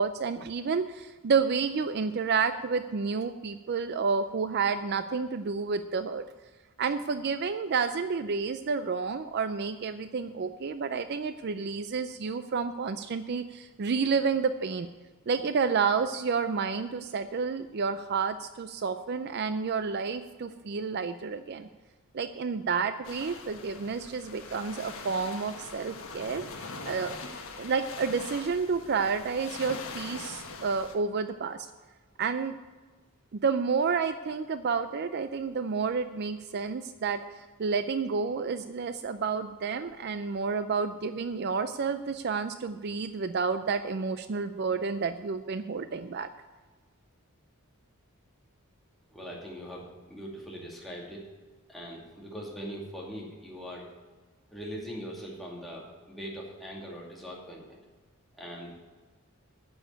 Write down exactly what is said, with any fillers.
thoughts, and even the way you interact with new people uh, who had nothing to do with the hurt. And forgiving doesn't erase the wrong or make everything okay, but I think it releases you from constantly reliving the pain. Like it allows your mind to settle, your hearts to soften, and your life to feel lighter again. Like in that way, forgiveness just becomes a form of self care, uh, like a decision to prioritize your peace uh, over the past. And the more I think about it, I think the more it makes sense that letting go is less about them and more about giving yourself the chance to breathe without that emotional burden that you've been holding back. Well, I think you have beautifully described it. And because when you forgive, you are releasing yourself from the weight of anger or disappointment. And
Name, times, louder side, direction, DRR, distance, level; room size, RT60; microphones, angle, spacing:
voice 1, 0.0-6.2 6.8-14.9 15.3-21.7 22.1-26.5 26.8-27.1 27.6-31.7 32.2-32.6 33.3-46.3, right 5 dB, 50° right, 11 dB, 0.4 m, -30 dB
sound 1, 23.0-30.9, left 4 dB, 70° left, 1.4 m, -42 dB
voice 2, 49.1-51.3 51.7-53.9 54.5-57.8 58.4-58.7, equal, ahead, -4 dB, 2.4 m, -41 dB
9.6 x 7.1 x 8.8 m, 1.3 s
head